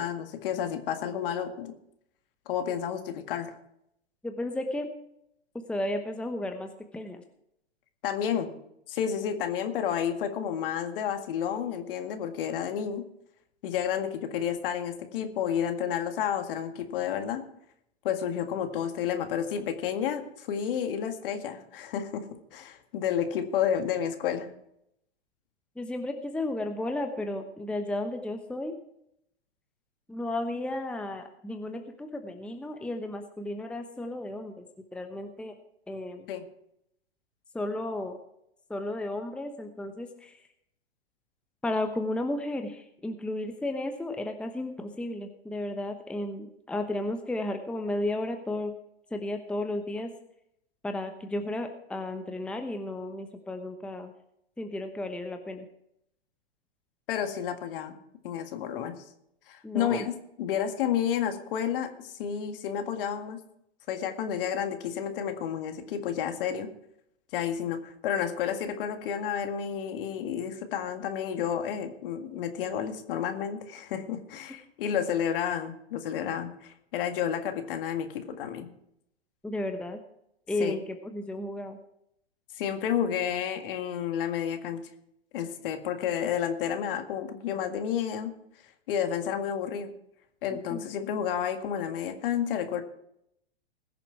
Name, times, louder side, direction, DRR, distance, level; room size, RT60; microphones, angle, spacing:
voice 1, 0.0-1.7 2.5-3.6 8.0-8.5 8.9-13.0 13.6-17.4 18.0-22.3 22.5-24.5 36.3-36.4 57.1-58.0 58.2-58.9 59.5-60.1 60.4-63.4 63.9-66.7 67.3-78.7 80.6-80.8 82.6-84.8 85.3-88.3 88.9-89.9 90.4-92.8, left 8 dB, 55° left, 6 dB, 1.9 m, -31 dB
voice 2, 4.2-4.9 5.7-7.2 25.8-28.7 30.1-34.6 34.9-35.5 35.9-36.3 37.5-38.2 38.7-40.4 41.6-48.7 49.1-50.1 50.8-54.1 54.6-55.7 59.6-60.1 79.4-80.0 80.5-81.8 90.5-90.9, left 1 dB, 5° left, 6 dB, 1.0 m, -33 dB
20.5 x 7.0 x 4.6 m, 0.76 s
hypercardioid pair, 110°, 33 cm